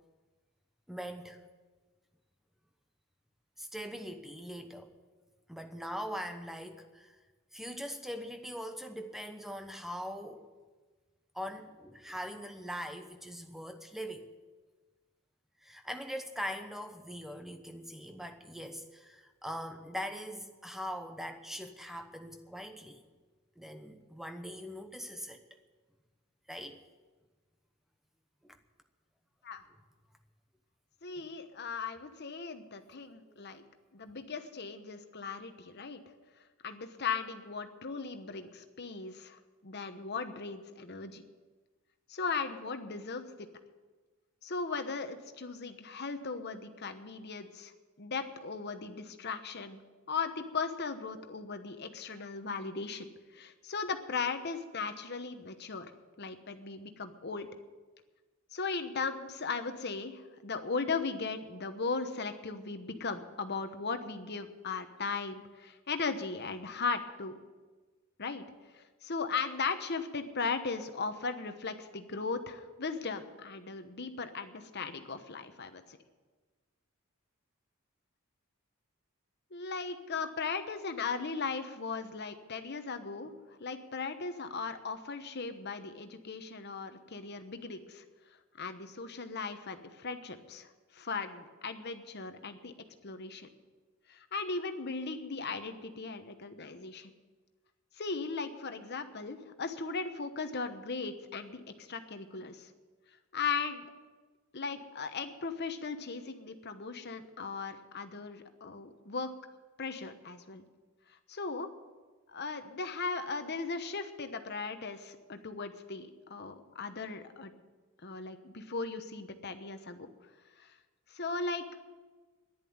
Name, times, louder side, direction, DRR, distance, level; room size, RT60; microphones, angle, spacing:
voice 1, 0.9-1.4 3.6-4.9 5.5-7.1 7.5-10.5 11.3-14.3 15.6-23.0 23.6-25.4 26.5-26.8 28.4-28.6, equal, ahead, 6 dB, 0.9 m, -41 dB
voice 2, 31.0-33.6 33.9-36.0 36.6-41.2 42.1-43.2 44.4-49.8 50.1-53.1 53.3-55.9 56.2-57.5 58.5-67.4 68.2-68.4 68.7-76.0 79.5-83.3 83.6-88.0 88.6-92.7 93.0-93.5 94.1-97.1 98.0-102.7 103.3-103.8 104.5-109.3 109.8-110.6 111.3-111.7 112.3-117.5 118.0-120.1 120.6-120.7 121.1-121.6, left 4 dB, 50° left, 8 dB, 1.1 m, -37 dB
10.5 x 10.5 x 9.5 m, 1.3 s
head